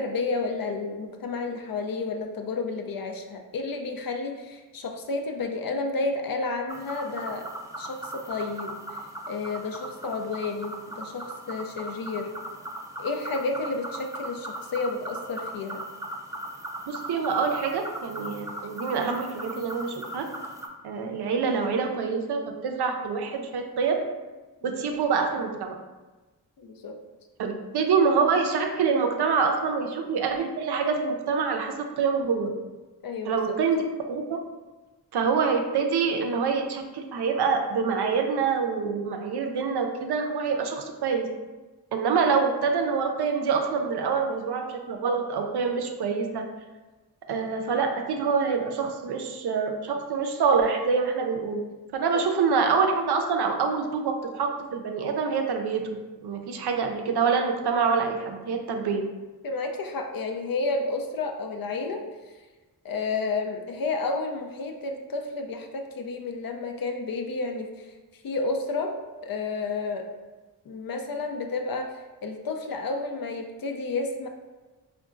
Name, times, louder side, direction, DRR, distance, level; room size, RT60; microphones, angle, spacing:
voice 1, 0.0-7.5 7.8-8.8 9.3-12.3 13.0-15.8 24.8-24.9 26.6-27.0 33.0-33.5 52.1-52.2 59.4-62.0 62.8-68.9 69.2-70.1 70.7-74.3, left 3 dB, 55° left, 4 dB, 0.5 m, -31 dB
sound 1, 6.7-20.7, right 1 dB, 10° right, 0.3 m, -38 dB
voice 2, 16.9-20.3 20.8-24.1 24.6-25.8 27.4-32.5 33.3-34.4 35.1-41.3 41.9-46.4 47.3-51.6 51.9-55.8 56.2-59.0, right 5 dB, 65° right, 4 dB, 0.5 m, -26 dB
3.6 x 2.2 x 2.5 m, 1.2 s
cardioid pair, 45°, 44 cm